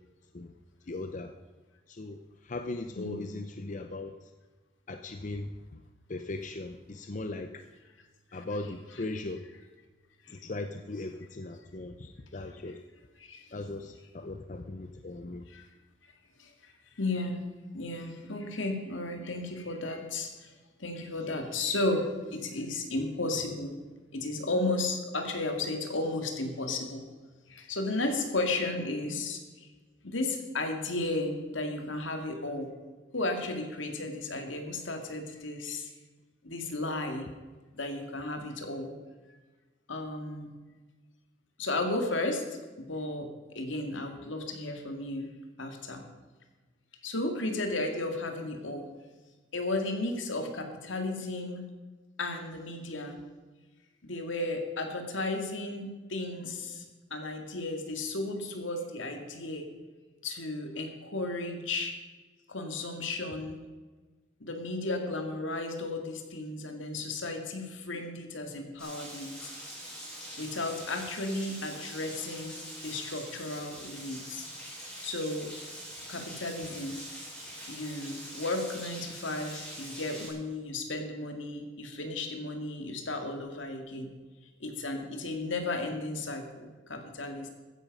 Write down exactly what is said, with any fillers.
to the other. So having it all isn't really about achieving perfection. It's more like about the pressure to try to do everything at once. That's just that's just what having it all means. Yeah, yeah. Okay, all right. Thank you for that. Thank you for that. So it is impossible. It is almost, actually, I would say it's almost impossible. So the next question is this idea that you can have it all. Who actually created this idea? Who started this this lie that you can have it all? Um, so I'll go first, but again, I would love to hear from you after. So, who created the idea of having it all? It was a mix of capitalism and the media. They were advertising things and ideas. They sold towards the idea to encourage consumption. The media glamorized all these things, and then society framed it as empowerment without actually addressing the structural needs. So, capitalism, you work nine to five, you get money, you spend the money, you finish the money, you start all over again. It's an it's a never-ending cycle, capitalism.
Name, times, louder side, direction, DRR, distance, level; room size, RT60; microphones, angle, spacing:
voice 1, 0.9-1.3 1.9-4.3 4.9-5.8 6.1-7.6 8.3-9.4 10.3-12.8 13.5-15.4, left 2 dB, 40° left, 7 dB, 0.6 m, -38 dB
voice 2, 16.4-17.4 17.7-20.5 20.8-23.7 24.1-27.1 27.5-29.7 30.0-32.7 33.1-35.9 36.4-37.3 37.7-38.9 39.9-40.5 41.6-42.4 42.8-45.3 45.6-46.0 47.0-49.0 49.5-51.6 52.2-53.2 54.0-56.9 57.1-59.7 60.2-61.9 62.5-63.6 64.4-69.3 70.4-72.6 72.8-74.5 75.0-75.5 76.1-77.0 77.7-84.1 84.6-87.5, left 2 dB, 75° left, 5 dB, 2.2 m, -34 dB
Rain, 68.8-80.3, equal, 5° left, 5.0 m, -44 dB
15.0 x 10.5 x 5.4 m, 1.3 s
head